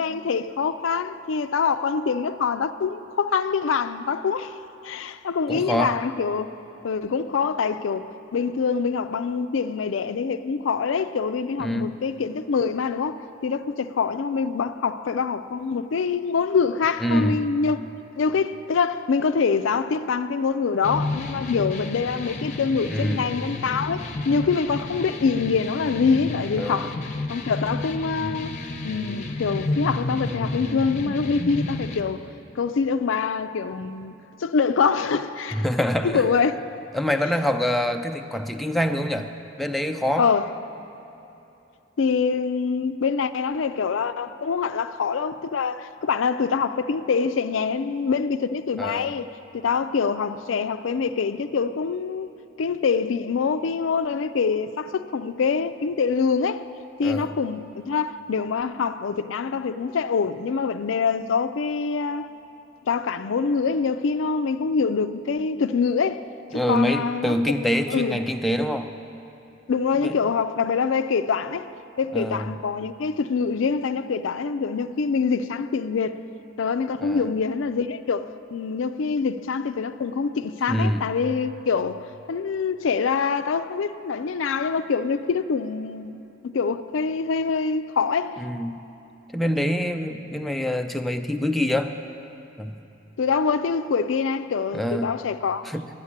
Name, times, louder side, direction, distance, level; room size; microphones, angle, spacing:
voice 1, 0.0-4.6 4.8-6.5 6.8-17.8 18.2-27.0 27.3-32.2 32.6-34.1 34.4-35.6 36.0-36.5 40.2-40.5 42.0-49.3 49.5-52.3 52.6-56.7 57.0-62.3 62.9-66.2 66.5-67.3 67.6-68.2 69.7-71.7 72.0-76.2 76.6-88.4 93.2-95.7, left 5 dB, 85° left, 0.4 m, -25 dB
voice 2, 5.5-6.0 11.6-11.9 17.0-17.4 22.9-23.4 26.5-26.9 35.5-36.2 36.9-39.3 39.6-40.3 48.8-49.2 57.0-57.3 66.5-68.9 70.0-70.2 72.1-72.5 77.0-77.3 80.7-81.0 88.4-88.8 89.3-91.9 92.6-92.7 94.7-95.1 95.7-95.9, equal, ahead, 0.4 m, -25 dB
sound 1, 20.8-32.0, left 2 dB, 40° left, 0.8 m, -31 dB
12.0 x 7.3 x 9.7 m
head